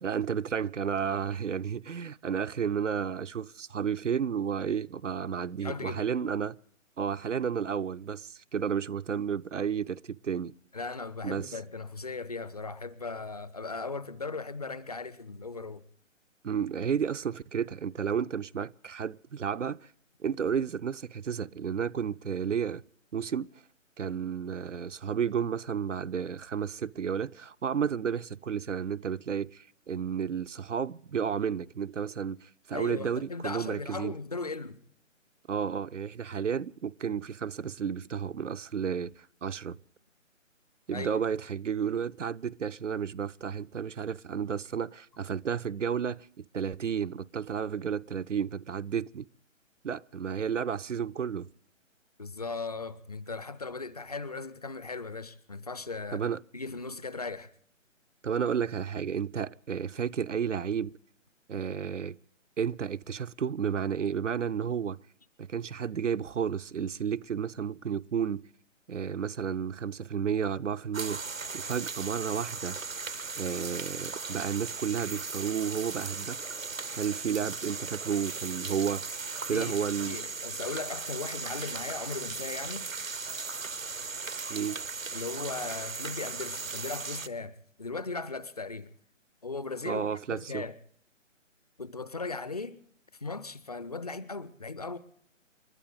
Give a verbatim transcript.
لا انت بترانك انا يعني. انا اخري ان انا اشوف صحابي فين وايه وابقى معديهم، حد. وحاليا انا اه حاليا انا الاول، بس كده انا مش مهتم باي ترتيب تاني. لا انا بحب بس التنافسيه فيها بصراحه، احب ابقى اول في الدوري واحب رانك عالي في الاوفرول. مم، هي دي اصلا فكرتها. انت لو انت مش معاك حد بيلعبها، انت اوريدي ذات نفسك هتزهق. لان انا كنت ليا موسم كان آه، صحابي جم مثلا بعد خمس ست جولات. وعامة ده بيحصل كل سنة، ان انت بتلاقي ان الصحاب بيقعوا منك. ان انت مثلا في اول ايوه انت الدوري بتبدا كلهم عشرة بيلعبوا مركزين. ويفضلوا يقلوا. اه اه يعني احنا حاليا ممكن في خمسة بس اللي بيفتحوا من اصل عشرة. يبدأوا ايوه بقى يتحججوا يقولوا انت عدتني عشان انا مش بفتح، انت مش عارف انا ده اصل انا قفلتها في الجولة التلاتين، بطلت العبها في الجولة التلاتين فانت عدتني. لا، ما هي اللعبة على السيزون كله. بالظبط، انت حتى لو بدأت حلو لازم تكمل حلو يا باشا، ما ينفعش طب انا تيجي في النص كده تريح. طب انا اقول لك على حاجة. انت آه، فاكر اي لعيب آه، انت اكتشفته؟ بمعنى ايه؟ بمعنى ان هو ما كانش حد جايبه خالص، السلكتد مثلا ممكن يكون آه، مثلا خمسة في المية أربعة في المية، وفجأة مرة واحدة آه، بقى الناس كلها بيختاروه وهو بقى هداف. هل في لاعب انت فاكره كان هو كده هو كتير ال... كتير، بس اقول لك اكتر واحد معلم معايا عمري ما انساه يعني، مين؟ اللي هو فليبي اندرسون، كان بيلعب في وست هام ودلوقتي بيلعب في لاتسيو تقريبا، هو برازيلي اه، وبيلعب في وست فلاتسيو. هام. كنت بتفرج عليه في ماتش، فالواد لعيب قوي لعيب قوي.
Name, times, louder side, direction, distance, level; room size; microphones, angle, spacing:
voice 1, 0.0-6.6 7.0-10.5 11.2-11.5 16.4-19.8 20.2-22.8 23.1-23.5 24.0-34.1 35.5-39.8 40.9-49.2 49.8-51.5 56.1-56.4 58.2-60.9 61.5-62.2 62.6-65.0 65.4-68.5 68.9-71.2 71.5-72.8 73.4-76.5 77.0-79.0 79.5-80.2 84.5-84.8 89.9-90.6, right 7 dB, 70° right, 0.5 m, -32 dB
voice 2, 5.6-6.0 10.7-15.8 32.7-34.8 37.1-37.2 40.9-41.2 52.2-56.2 56.5-57.5 79.5-79.7 80.0-82.9 85.1-88.9 89.4-90.7 91.8-92.8 93.2-95.0, left 3 dB, 30° left, 0.6 m, -37 dB
sound 1, 70.9-87.3, right 4 dB, 85° right, 0.9 m, -37 dB
29.5 x 12.0 x 3.8 m
figure-of-eight pair, 145°, 39 cm